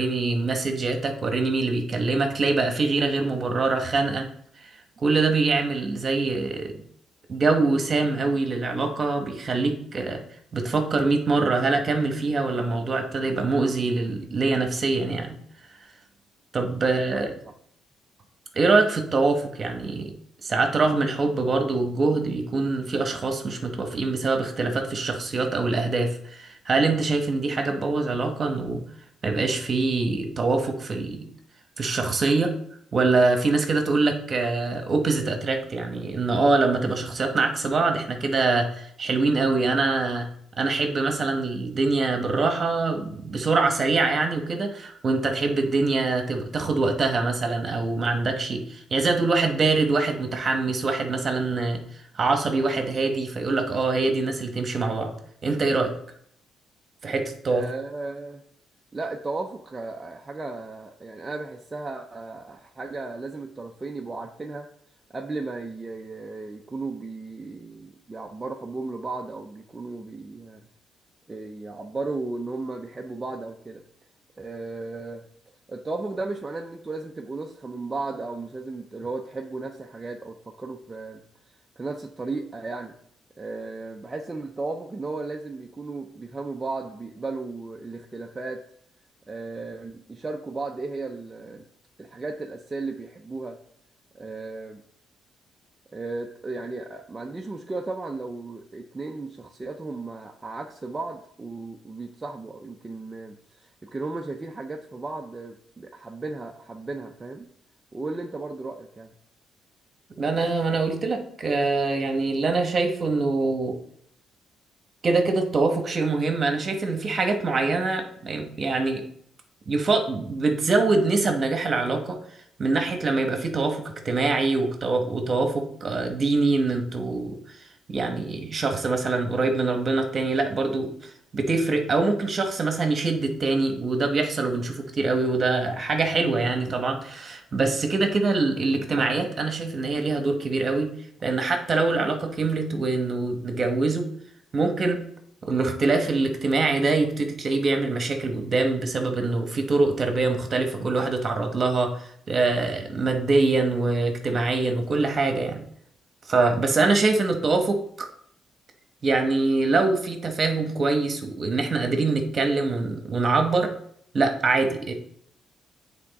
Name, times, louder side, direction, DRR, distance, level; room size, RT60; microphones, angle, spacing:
voice 1, 0.0-4.3 5.0-6.8 7.3-10.2 10.5-15.4 16.5-17.3 18.5-20.1 20.4-28.8 29.2-31.3 31.8-32.5 32.9-40.3 40.6-51.8 52.1-55.1 55.4-55.9 57.0-57.6 110.2-113.8 115.0-119.0 119.7-122.2 122.6-127.4 127.9-140.9 141.2-144.1 144.5-145.0 145.4-155.6 156.3-158.1 159.0-163.7 164.1-164.9, right 3 dB, 40° right, 5 dB, 1.1 m, -24 dB
voice 2, 16.8-17.5 57.5-58.4 58.9-64.7 65.1-70.7 71.3-73.8 74.4-75.3 75.7-81.2 81.8-83.0 83.4-88.6 89.3-91.7 92.0-93.6 94.1-94.8 95.9-107.5 107.9-109.1, right 3 dB, 25° right, 2 dB, 0.5 m, -35 dB
8.5 x 3.6 x 4.1 m, 0.68 s
cardioid pair, 90°, 0 cm